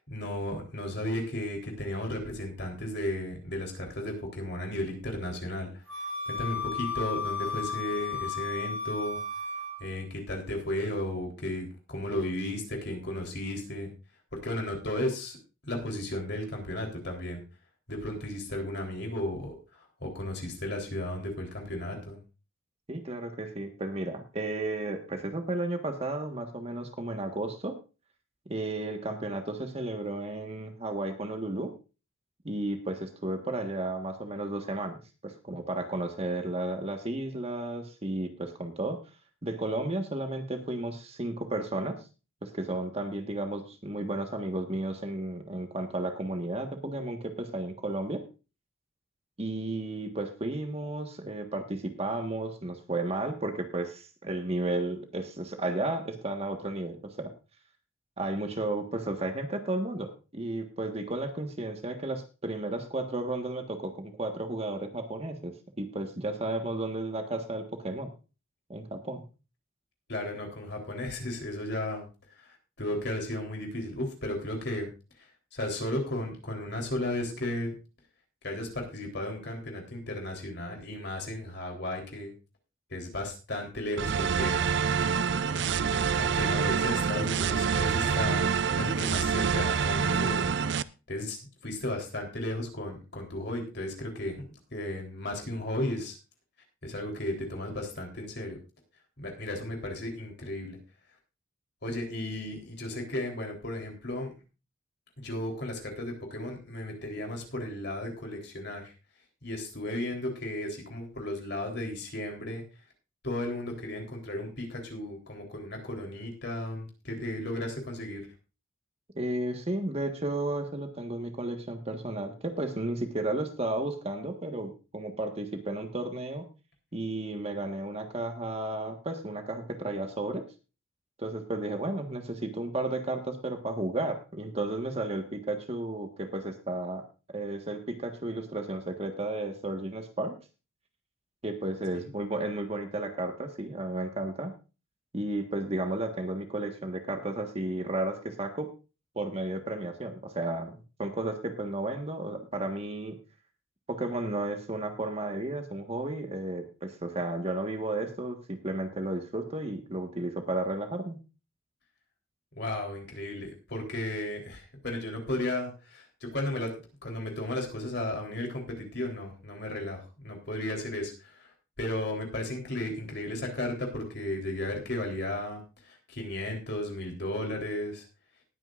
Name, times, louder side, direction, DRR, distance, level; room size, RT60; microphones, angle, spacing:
voice 1, 0.0-5.7 6.3-9.2 9.8-13.9 14.4-15.4 15.6-17.4 17.9-19.5 20.0-22.2 70.1-72.1 72.4-72.5 72.8-74.9 75.5-77.7 78.4-82.3 82.9-84.6 85.5-88.5 88.7-90.4 91.1-91.4 91.6-94.5 94.7-96.2 96.8-98.6 99.2-100.8 101.8-104.3 105.2-108.9 109.4-112.6 113.2-118.3 141.9-142.0 162.6-166.7 167.0-171.5 171.8-178.1, left 1 dB, 55° left, 2 dB, 3.7 m, -34 dB
Wind instrument woodwind instrument, 5.9-9.9, left 4 dB, 80° right, 7.9 m, -34 dB
voice 2, 22.9-27.8 28.5-31.7 32.4-39.0 39.4-42.0 42.4-48.2 49.4-57.3 58.2-68.1 68.7-69.2 119.2-126.4 126.9-130.4 131.2-137.0 137.3-140.3 141.4-144.5 145.1-148.7 149.1-153.2 153.9-161.2, right 2 dB, 30° right, 5 dB, 1.5 m, -33 dB
sound 1, 84.0-90.8, right 6 dB, 55° right, 0.5 m, -27 dB
19.5 x 9.2 x 2.5 m, 0.31 s
head